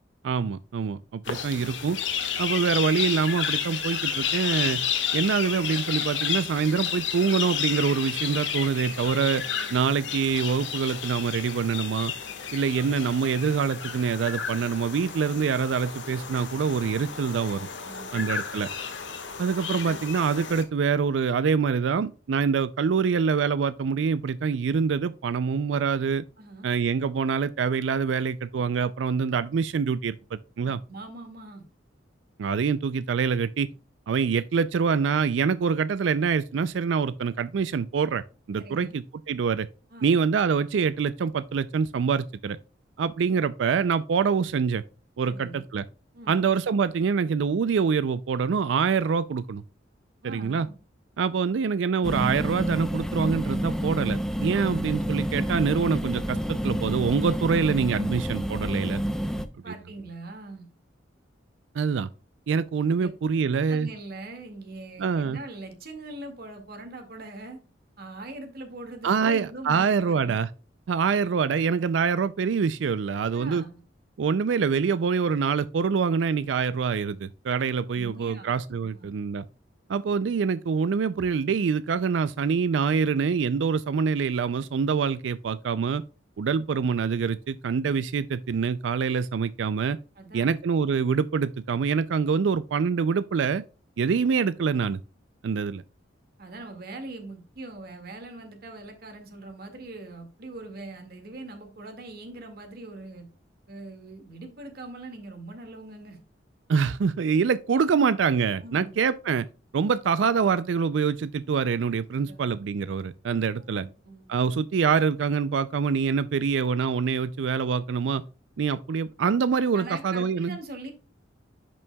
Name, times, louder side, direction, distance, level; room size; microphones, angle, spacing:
voice 1, 0.2-2.0 2.4-4.8 5.1-9.4 9.7-12.1 12.5-17.7 18.1-18.7 19.4-26.2 26.6-30.8 32.4-33.7 34.1-39.7 40.0-42.6 43.0-44.8 45.2-45.8 46.3-49.6 50.2-50.7 51.2-59.0 61.7-62.1 62.5-63.9 65.0-65.4 69.0-70.5 70.9-73.6 74.2-79.4 79.9-86.0 86.4-90.0 90.3-93.6 94.0-95.0 95.4-95.8 106.7-109.5 109.7-113.9 114.3-118.2 118.6-120.6, right 6 dB, 75° right, 0.4 m, -25 dB
sound 1, 1.3-20.6, left 8 dB, 80° left, 1.4 m, -32 dB
voice 2, 17.8-18.2 26.4-26.7 30.6-31.6 38.5-39.0 39.9-40.2 45.2-45.6 46.1-46.5 50.2-50.7 54.5-54.8 59.6-60.7 63.0-67.6 68.0-70.3 73.1-73.8 77.9-79.1 90.2-90.6 96.4-103.3 103.7-106.2 108.6-108.9 112.3-112.4 113.3-114.3 119.7-120.9, right 2 dB, 55° right, 1.9 m, -42 dB
sound 2, 52.0-59.5, equal, 5° left, 0.6 m, -29 dB
10.5 x 6.1 x 2.2 m
head